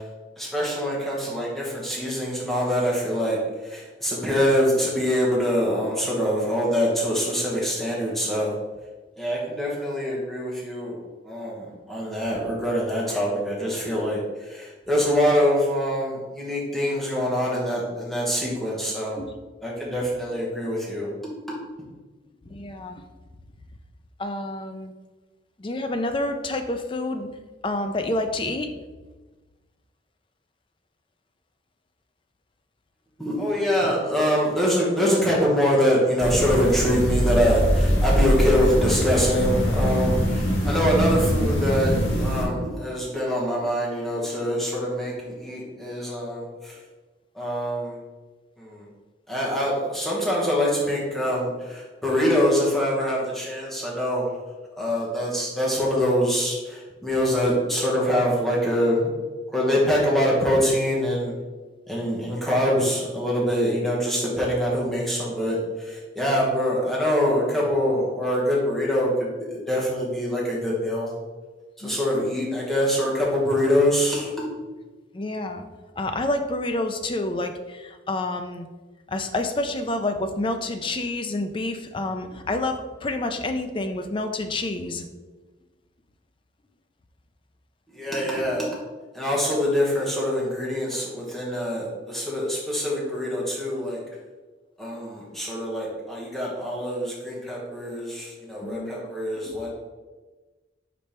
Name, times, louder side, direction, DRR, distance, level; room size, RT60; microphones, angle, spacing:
voice 1, 0.4-3.4 3.6-8.5 9.2-19.2 19.6-21.1 33.2-46.8 47.3-48.0 48.6-48.8 49.3-54.3 54.8-59.1 59.5-61.3 61.9-71.1 71.8-74.3 87.9-88.7 89.1-94.0 94.8-99.7, equal, ahead, -6 dB, 1.4 m, -24 dB
voice 2, 22.4-23.0 24.2-24.9 25.6-27.3 27.6-28.7 71.8-72.0 75.1-75.6 76.0-78.7 79.1-85.1 98.6-98.9 99.4-99.6, left 2 dB, 25° left, 6 dB, 0.4 m, -28 dB
sound 1, 36.2-42.5, equal, 85° left, 1.5 m, -23 dB
5.2 x 4.4 x 4.3 m, 1.3 s
head